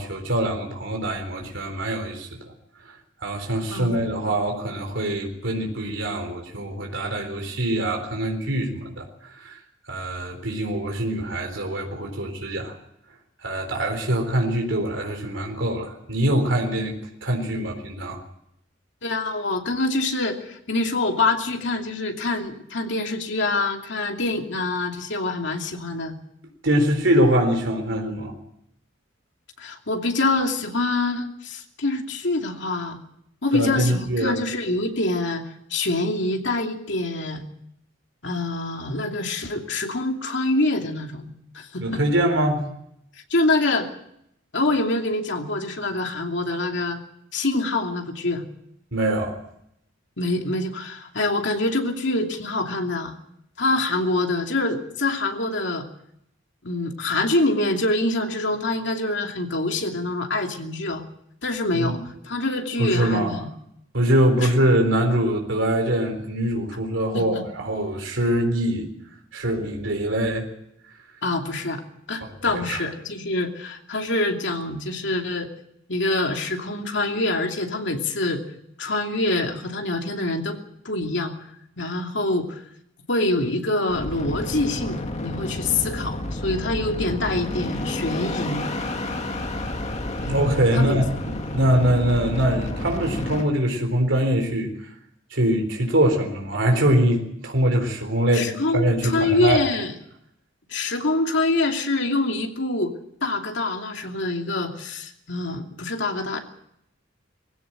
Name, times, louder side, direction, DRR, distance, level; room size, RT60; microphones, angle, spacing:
voice 1, 0.0-2.5 3.2-9.6 9.9-12.7 13.4-18.2 26.6-28.3 33.5-34.4 41.8-42.7 48.9-49.4 61.8-62.0 62.8-63.3 63.9-68.9 69.3-70.5 72.5-72.8 90.3-94.7 95.3-99.7, right 1 dB, 70° right, 3 dB, 4.0 m, -23 dB
voice 2, 19.0-26.2 29.6-33.0 33.4-35.4 35.7-37.4 38.2-42.0 43.3-43.9 44.5-47.0 47.3-48.4 50.2-53.2 53.6-55.9 56.6-61.0 61.4-62.0 62.2-63.5 64.4-64.5 67.1-67.4 71.2-71.8 72.1-75.5 75.9-78.4 78.8-80.6 80.8-81.3 81.8-82.6 83.1-88.7 90.2-90.4 90.7-91.0 98.3-99.9 100.7-102.9 103.2-106.4, left 2 dB, 65° left, 3 dB, 2.7 m, -25 dB
sound 1, 83.9-93.4, left 1 dB, 35° left, 2.2 m, -30 dB
21.0 x 16.5 x 9.0 m, 0.76 s
head